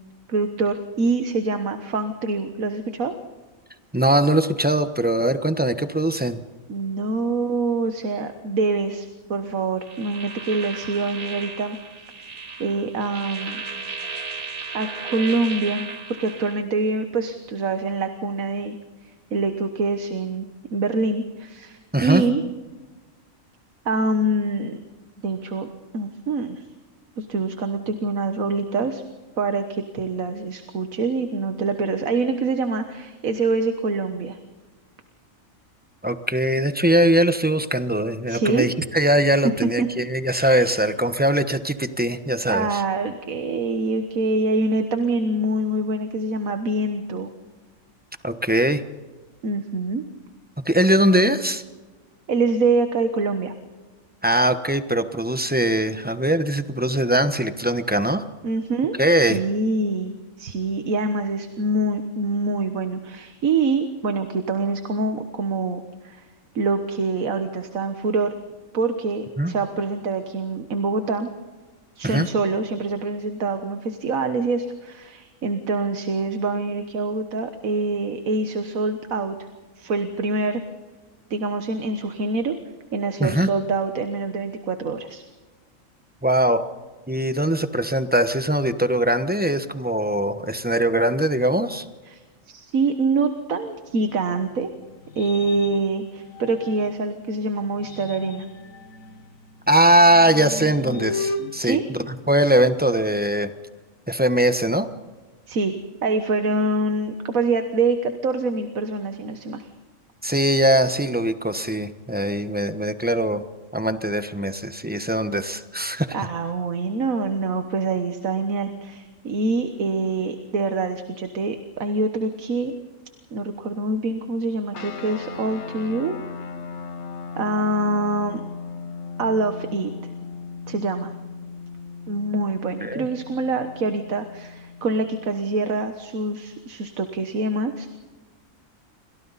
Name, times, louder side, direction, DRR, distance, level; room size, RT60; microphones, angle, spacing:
voice 1, 0.3-3.1 6.7-11.8 12.1-12.2 12.6-13.6 14.7-15.9 16.2-18.8 19.0-22.4 23.8-24.8 25.2-25.7 25.9-26.7 27.2-29.0 29.4-34.4 38.3-38.7 39.4-39.9 40.3-40.6 42.5-47.3 49.4-50.0 52.3-53.5 58.4-59.0 59.2-66.2 66.5-68.3 68.7-71.3 71.9-79.4 79.8-80.6 81.3-82.6 82.9-85.2 92.1-94.7 95.1-98.5 101.6-101.8 105.5-105.8 106.0-109.7 116.1-122.7 123.3-126.2 127.4-128.4 129.2-129.9 130.7-131.1 132.1-137.9, right 3 dB, 85° right, 7 dB, 1.7 m, -25 dB
voice 2, 3.9-6.4 21.9-22.2 36.0-42.8 48.2-48.8 50.6-51.6 54.2-58.3 59.0-59.4 69.4-69.5 72.0-72.3 83.2-83.5 86.2-86.7 87.1-91.9 99.7-103.5 104.1-104.9 110.2-113.4 113.7-116.3 132.8-133.0, right 1 dB, 10° right, 10 dB, 1.0 m, -21 dB
sound 1, 9.8-16.6, right 4 dB, 30° right, 1.0 m, -35 dB
sound 2, 94.0-97.1 97.6-102.8, left 2 dB, 80° left, 1.7 m, -36 dB
sound 3, 124.7-135.4, left 5 dB, 60° left, 1.4 m, -37 dB
28.5 x 25.5 x 4.1 m, 1.3 s
omnidirectional pair, 1.4 m